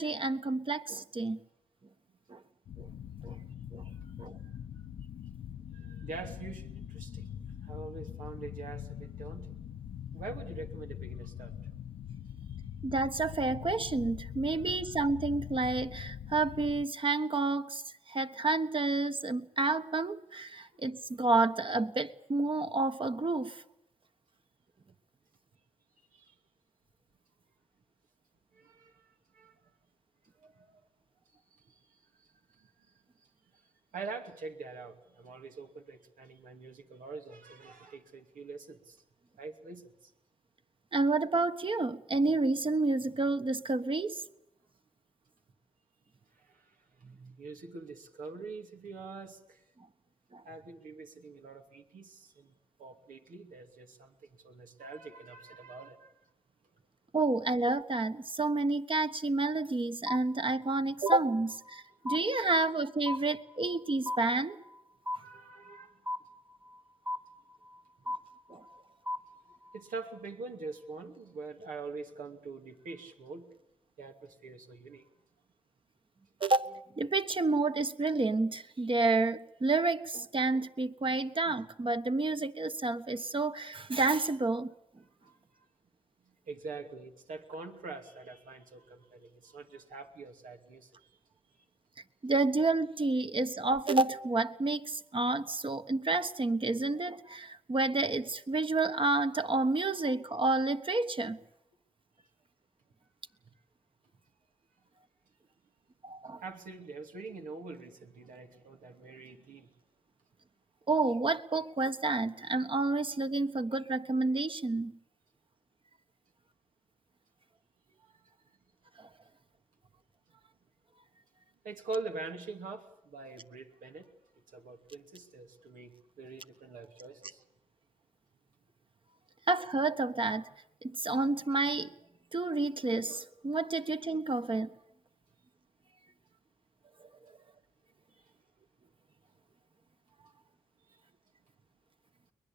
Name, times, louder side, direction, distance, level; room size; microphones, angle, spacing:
voice 1, 0.0-1.4 2.3-2.4 2.8-2.9 3.2-3.4 3.7-3.8 4.2-4.3 12.8-23.6 40.9-44.2 47.2-47.3 50.3-50.4 57.1-64.6 68.5-68.6 76.4-84.7 92.2-101.4 106.0-106.4 110.9-114.9 119.0-119.1 129.5-130.5 130.8-131.9 132.3-134.7, right 3 dB, 40° right, 1.4 m, -30 dB
sound 1, 2.7-16.9, left 9 dB, 85° left, 0.8 m, -43 dB
voice 2, 5.7-7.3 7.6-9.7 10.1-11.5 12.4-12.6 26.1-26.3 28.5-29.0 29.3-29.6 30.4-30.8 31.7-32.3 32.5-32.7 33.9-39.0 39.4-40.1 46.4-46.7 47.4-49.6 50.4-52.5 52.8-56.1 62.4-62.6 63.2-63.3 65.2-66.0 69.7-73.4 74.0-75.1 85.2-85.6 86.3-91.2 106.4-109.7 121.6-124.1 124.5-127.4 140.9-141.0, right 3 dB, 90° right, 2.5 m, -45 dB
sound 2, 60.1-60.8 61.1-61.8 62.1-62.8 63.1-63.8 64.1-64.8 65.1-65.8 66.1-66.8 67.1-67.8 68.1-68.8 69.1-69.8, left 1 dB, 15° right, 1.0 m, -38 dB
22.5 x 20.5 x 8.7 m
cardioid pair, 50°, 13 cm